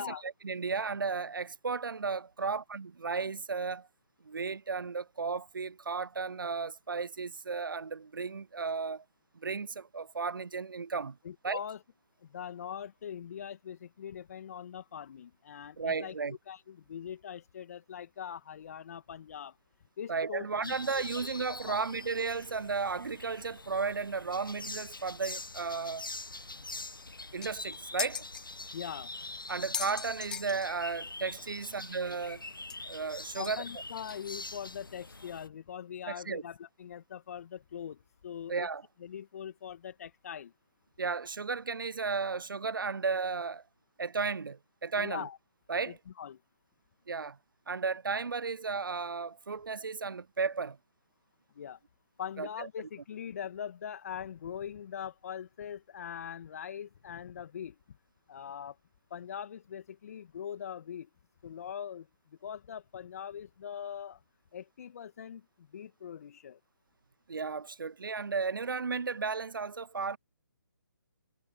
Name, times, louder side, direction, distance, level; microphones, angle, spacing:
voice 1, 0.0-3.9 4.2-9.0 9.4-11.2 11.4-11.6 15.8-16.4 20.1-26.1 27.3-28.2 29.5-32.4 32.8-33.6 36.1-36.4 38.5-38.8 41.0-43.6 44.0-45.3 45.7-46.0 47.1-47.4 47.7-50.8 52.4-52.7 67.3-70.2, right 5 dB, 85° right, 0.4 m, -34 dB
voice 2, 11.2-11.8 12.2-16.1 16.5-19.6 20.0-20.7 21.7-21.8 28.7-29.1 33.4-38.5 39.0-40.5 45.0-45.4 45.9-46.4 51.5-51.8 52.2-57.8 58.3-58.8 59.1-61.1 61.4-64.2 64.5-66.6, left 8 dB, 45° left, 2.3 m, -42 dB
sound 1, 20.6-35.5, left 3 dB, 90° left, 1.3 m, -44 dB
sound 2, 27.0-27.1 27.4-28.4 29.0-29.1 29.5-31.1 31.4-31.5 31.7-31.8 32.7-32.8 33.4-33.5 34.1-34.2, left 7 dB, 5° left, 0.5 m, -38 dB
figure-of-eight pair, 145°, 11 cm